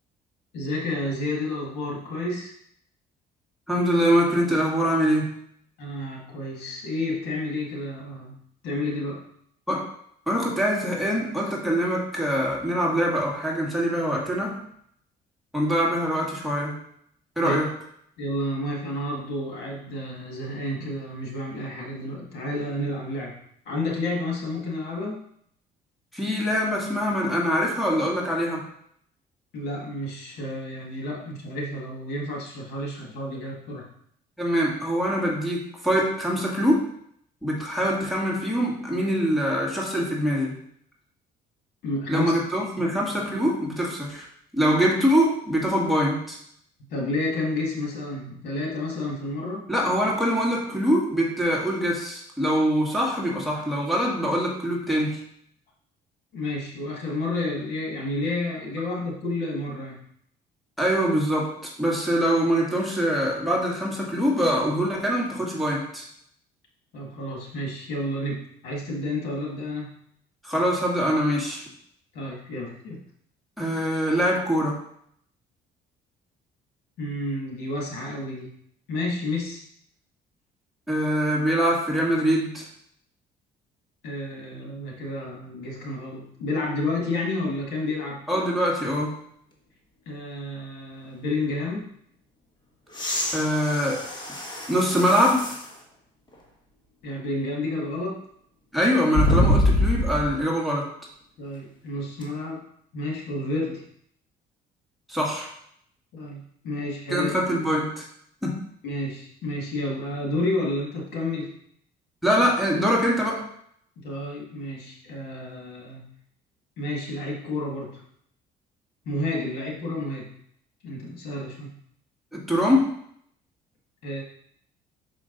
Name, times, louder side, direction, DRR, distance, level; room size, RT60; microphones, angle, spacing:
voice 1, 0.5-2.5 5.8-8.3 8.6-9.2 17.4-17.6 18.2-23.4 23.7-25.2 29.5-33.9 41.8-42.3 46.9-49.6 56.3-60.0 66.9-69.9 72.1-73.0 77.0-78.5 78.9-79.6 84.0-88.2 90.1-91.9 97.0-98.2 101.4-102.6 102.9-103.8 106.1-107.3 108.8-111.5 114.0-116.1 116.8-118.0 119.1-120.3 120.8-121.7 124.0-124.2, left 1 dB, 80° left, -1 dB, 2.0 m, -30 dB
voice 2, 3.7-5.3 9.7-9.9 10.3-14.6 15.5-16.8 17.4-17.7 26.1-28.7 34.4-36.9 37.4-40.6 42.1-44.3 44.5-46.4 49.7-55.2 60.8-66.0 70.4-71.6 73.6-74.8 80.9-82.6 88.3-89.2 93.3-94.1 94.7-95.6 98.7-100.9 105.1-105.5 107.1-108.1 108.4-108.6 112.2-113.5 122.3-122.9, equal, ahead, -4 dB, 1.8 m, -24 dB
sound 1, 92.9-95.7 96.3-96.4 99.1-100.4 102.2-102.3, left 1 dB, 25° left, 1.4 m, -24 dB
6.0 x 5.1 x 3.9 m, 0.67 s
cardioid pair, 110°, 17 cm